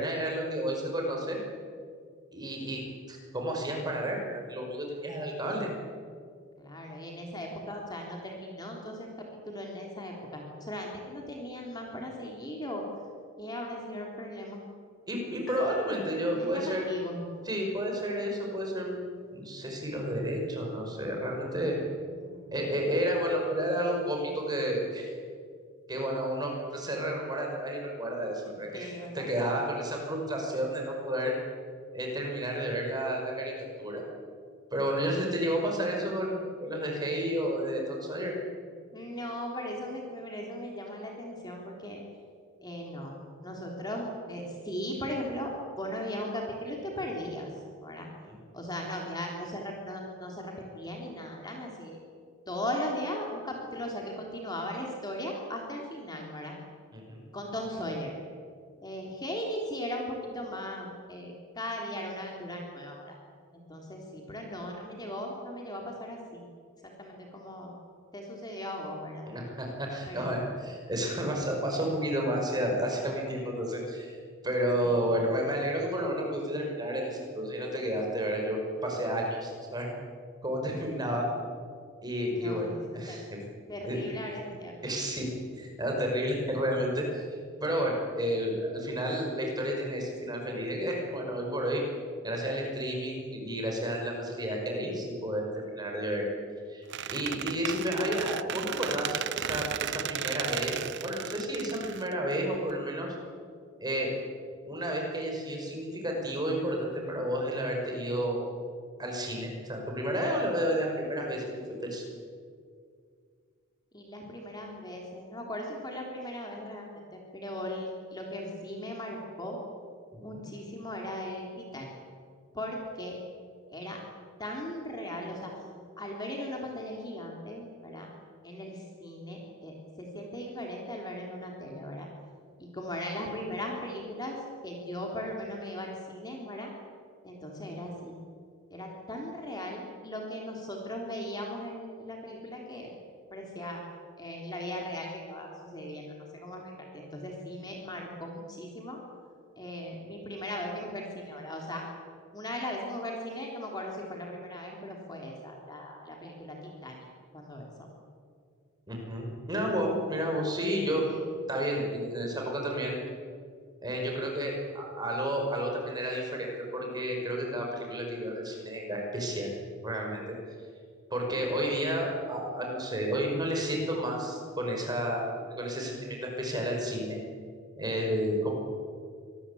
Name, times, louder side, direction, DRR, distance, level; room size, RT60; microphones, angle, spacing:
voice 1, 0.0-1.4 2.3-2.8 3.1-5.7 15.1-16.9 17.4-19.0 19.3-21.8 22.5-25.1 25.9-31.3 31.9-33.5 33.8-34.0 34.7-38.4 48.3-48.4 56.9-57.2 69.3-74.2 74.4-79.9 80.4-81.3 82.0-82.7 82.9-83.4 83.8-84.1 84.8-85.3 85.6-87.3 87.6-91.8 92.2-96.3 96.7-96.8 97.1-103.2 103.8-104.2 104.7-108.6 109.0-111.5 111.8-112.0 120.1-120.4 158.9-161.1 161.5-163.0 163.8-169.5 169.8-170.2 171.1-175.3 175.6-177.2 177.8-178.5, equal, 20° right, 1 dB, 5.7 m, -31 dB
voice 2, 5.0-5.4 6.6-12.8 13.4-14.6 16.3-17.2 22.1-22.5 28.4-29.3 38.9-42.0 42.6-47.5 47.8-48.1 48.5-52.0 52.5-56.6 57.3-58.1 58.8-63.2 63.7-66.4 66.8-67.7 68.1-69.2 70.1-70.3 74.7-75.3 82.3-83.2 83.7-84.7 113.9-119.6 120.2-122.0 122.5-123.2 123.7-124.0 124.4-125.5 126.0-128.1 128.4-132.1 132.6-136.7 137.2-138.1 138.7-142.9 143.3-143.8 144.2-146.1 146.3-149.0 149.6-151.8 152.3-156.6 156.8-157.0 157.3-157.7 161.0-161.3, left 1 dB, 20° left, 0 dB, 3.4 m, -38 dB
sound 1, 15.5-18.6 19.4-19.5, left 3 dB, 70° left, 4.6 m, -51 dB
Squeak, 96.9-102.7, right 9 dB, 60° right, 0.7 m, -35 dB
25.0 x 20.0 x 8.6 m, 2.2 s
head